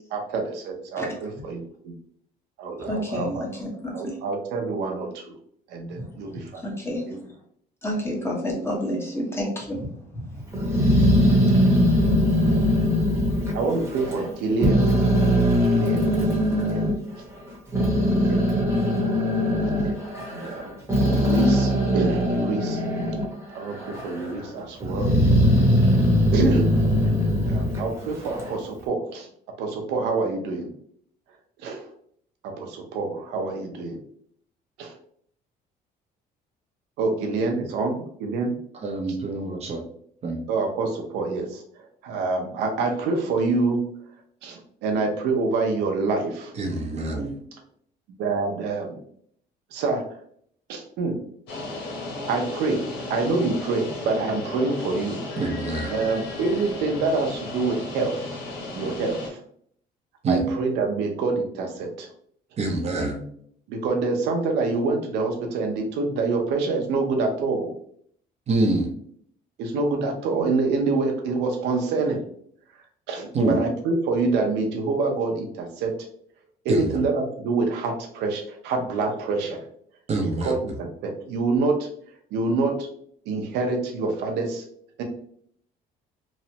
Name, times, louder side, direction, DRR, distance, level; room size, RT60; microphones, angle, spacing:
voice 1, 0.1-1.9 2.6-3.5 3.9-5.3 5.7-6.6 7.1-7.2 13.5-14.9 15.6-16.1 16.5-16.9 18.1-18.5 19.6-20.8 21.1-22.8 23.5-25.1 26.3-26.8 27.0-29.3 29.6-30.7 31.6-31.8 32.4-34.0 37.0-38.6 40.5-41.6 42.0-43.8 44.4-46.5 48.2-49.0 49.7-50.0 50.7-51.2 52.3-52.8 53.1-55.2 55.9-58.4 58.7-59.4 60.3-62.1 63.7-67.7 69.6-72.2 73.1-76.1 76.6-79.6 80.2-81.9 82.3-82.9 83.3-84.6 85.0-85.1, right 3 dB, 85° right, 2 dB, 0.6 m, -26 dB
voice 2, 2.8-4.2 6.0-7.3 7.8-10.5, equal, 15° left, -2 dB, 0.9 m, -30 dB
Growling, 10.5-14.3 14.6-16.9 17.5-23.3 23.7-24.4 24.8-28.6, equal, 15° right, 1.0 m, -21 dB
voice 3, 38.8-39.8 40.2-40.4 46.5-47.4 55.4-55.9 60.2-60.5 62.6-63.2 68.5-68.9 73.3-73.6 76.7-77.0 80.1-80.8, right 2 dB, 40° right, 2 dB, 0.7 m, -25 dB
sound 1, 51.5-59.3, left 2 dB, 85° left, 0.8 m, -35 dB
3.1 x 2.0 x 2.8 m, 0.64 s
cardioid pair, 110°, 17 cm